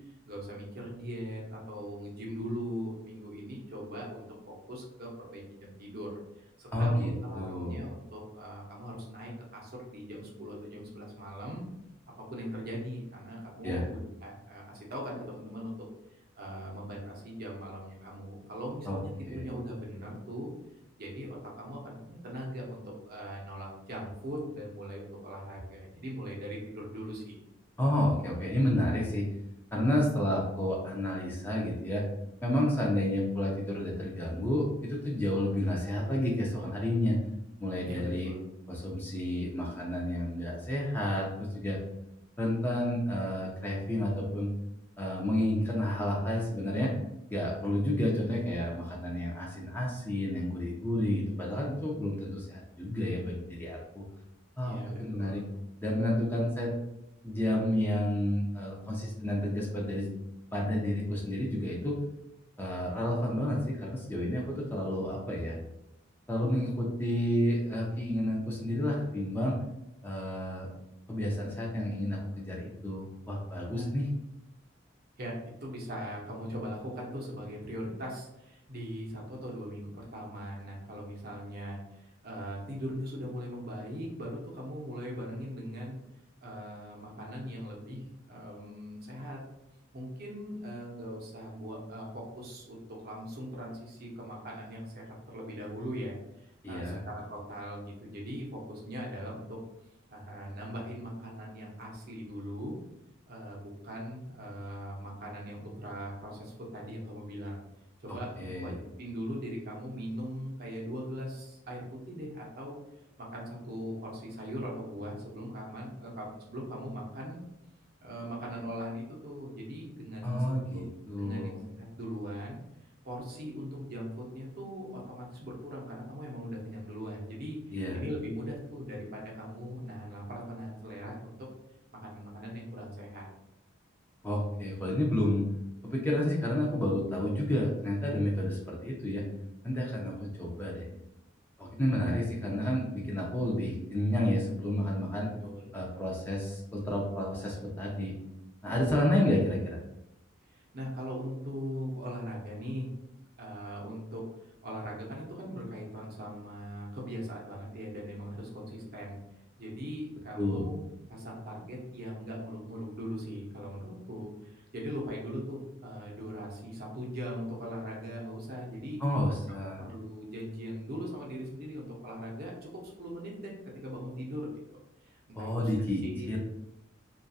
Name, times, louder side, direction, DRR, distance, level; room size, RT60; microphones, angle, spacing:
voice 1, 0.3-11.6 12.2-15.7 16.1-20.5 21.0-27.4 37.8-38.4 54.6-55.4 73.7-73.9 75.2-86.0 86.4-89.4 89.9-99.6 100.1-102.8 103.3-107.6 108.0-112.8 113.2-117.4 118.0-120.8 121.2-122.6 123.0-131.5 131.9-133.3 142.0-142.1 145.4-145.7 150.5-152.9 153.4-159.2 159.6-160.8 161.1-169.0 169.8-173.5 173.8-174.5 175.0-175.7 176.0-176.3, equal, 50° right, -2 dB, 0.6 m, -40 dB
voice 2, 6.7-7.8 13.6-13.9 18.9-19.4 27.8-29.3 29.7-32.0 32.4-37.2 37.6-38.3 38.7-41.8 42.4-44.5 45.0-46.9 47.3-54.0 54.6-55.4 55.8-56.7 57.2-60.1 60.5-62.0 62.6-65.6 66.3-69.6 70.0-70.7 71.1-74.1 96.6-97.0 108.4-108.8 120.2-121.6 127.7-128.0 134.2-135.5 135.8-139.2 139.6-140.9 141.6-145.3 145.7-148.1 148.6-149.8 160.4-160.6 169.0-169.8 175.4-176.4, left 1 dB, 10° left, -3 dB, 0.4 m, -30 dB
2.6 x 2.3 x 2.3 m, 0.85 s
head